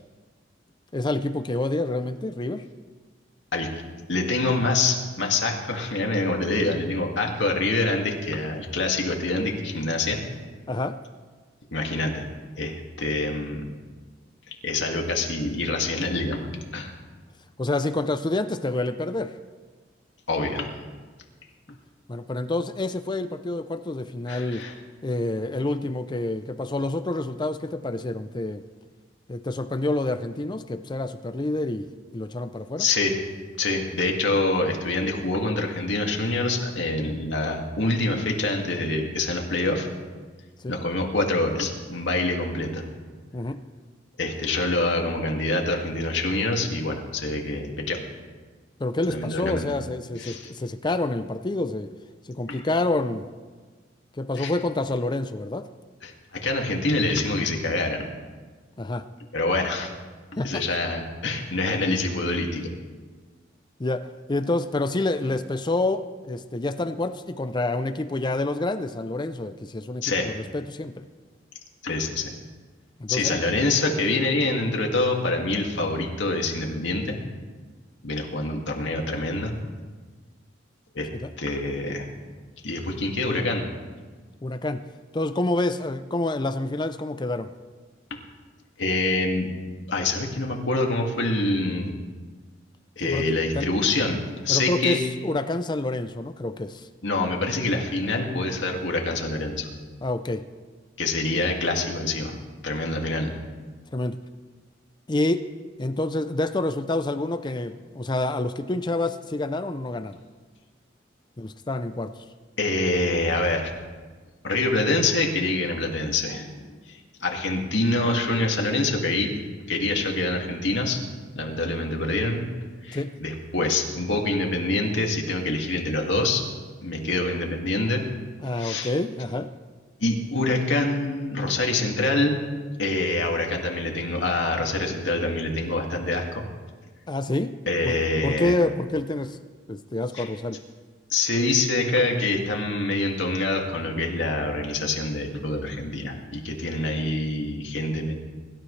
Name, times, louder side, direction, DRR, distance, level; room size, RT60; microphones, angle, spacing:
voice 1, 0.9-2.6 10.7-11.0 17.6-19.4 22.1-24.6 25.0-28.6 29.3-31.9 32.1-32.9 40.6-40.7 43.3-43.6 48.8-51.9 52.3-53.3 54.2-55.7 58.8-59.0 60.4-60.6 63.8-71.0 73.0-73.4 81.1-81.3 84.4-84.8 85.1-87.5 93.0-93.2 93.5-93.7 94.5-96.9 100.0-100.4 103.9-104.2 105.1-105.4 105.8-110.2 111.4-112.2 122.9-123.1 128.4-129.5 137.1-137.6 137.8-137.9 138.2-139.4 139.7-140.6, left 2 dB, 25° left, 10 dB, 0.5 m, -28 dB
voice 2, 4.1-10.2 11.7-12.3 12.6-13.6 14.6-16.9 20.3-20.7 24.3-24.7 32.8-33.1 33.6-39.9 40.7-42.8 44.2-48.0 49.1-49.7 50.2-50.4 52.5-52.6 54.4-54.5 56.0-58.0 59.3-59.9 60.4-62.7 70.0-70.3 71.8-72.3 73.1-77.1 78.0-79.5 80.9-81.1 81.4-82.1 82.6-83.7 88.8-89.5 89.9-91.9 93.0-95.0 97.0-99.7 101.0-102.4 102.6-103.3 112.6-113.7 114.4-116.5 116.9-119.3 119.7-121.0 121.3-122.5 122.8-126.4 126.8-128.0 128.6-128.9 130.0-132.3 132.8-136.4 137.7-138.5 140.2-140.3 141.1-148.1, left 2 dB, 75° left, 1 dB, 2.2 m, -25 dB
23.0 x 12.5 x 3.3 m, 1.4 s
head